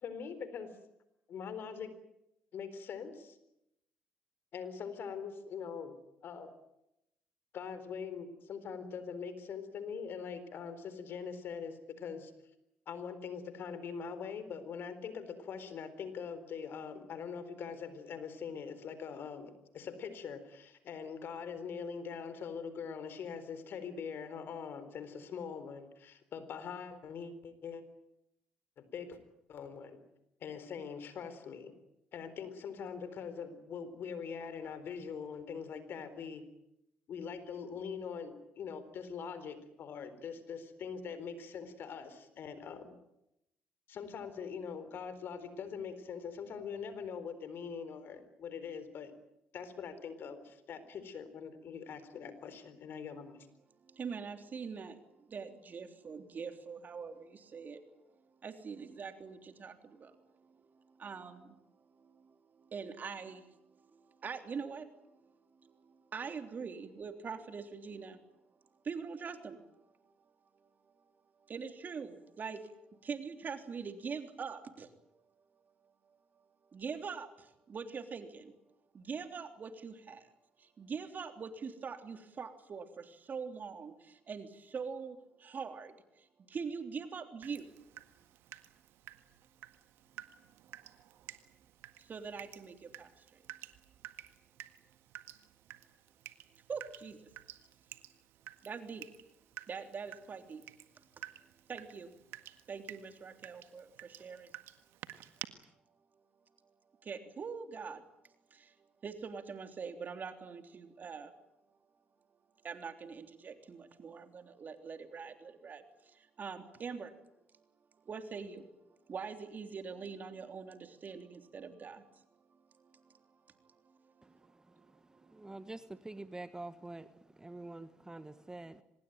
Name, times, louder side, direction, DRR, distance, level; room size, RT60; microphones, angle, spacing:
voice 1, 0.0-0.7 1.3-1.9 2.5-3.4 4.5-6.0 6.2-6.5 7.5-12.3 12.9-27.8 28.8-29.2 29.5-30.0 30.4-31.7 32.1-36.4 37.1-42.9 43.9-49.1 49.5-53.5, left 6 dB, 60° left, 12 dB, 4.0 m, -43 dB
voice 2, 53.8-57.8 58.4-61.6 61.9-64.9 65.2-65.3 65.6-68.2 68.8-69.9 71.5-72.7 73.0-74.9 76.7-78.5 78.9-80.3 80.6-87.7 92.0-93.4 96.7-97.2 98.6-99.1 99.7-100.6 101.2-101.3 101.7-102.1 102.7-104.5 107.0-108.0 108.5-108.7 109.0-111.3 112.6-117.1 118.1-118.7 119.1-122.2 122.8-125.6, right 5 dB, 45° right, 7 dB, 3.4 m, -44 dB
Water tap faucet / Drip, 87.4-105.5, right 13 dB, 75° right, 1.7 m, -52 dB
voice 3, 125.3-128.8, right 2 dB, 15° right, 12 dB, 1.4 m, -46 dB
25.5 x 21.0 x 9.1 m, 0.84 s
hypercardioid pair, 55°, 4 cm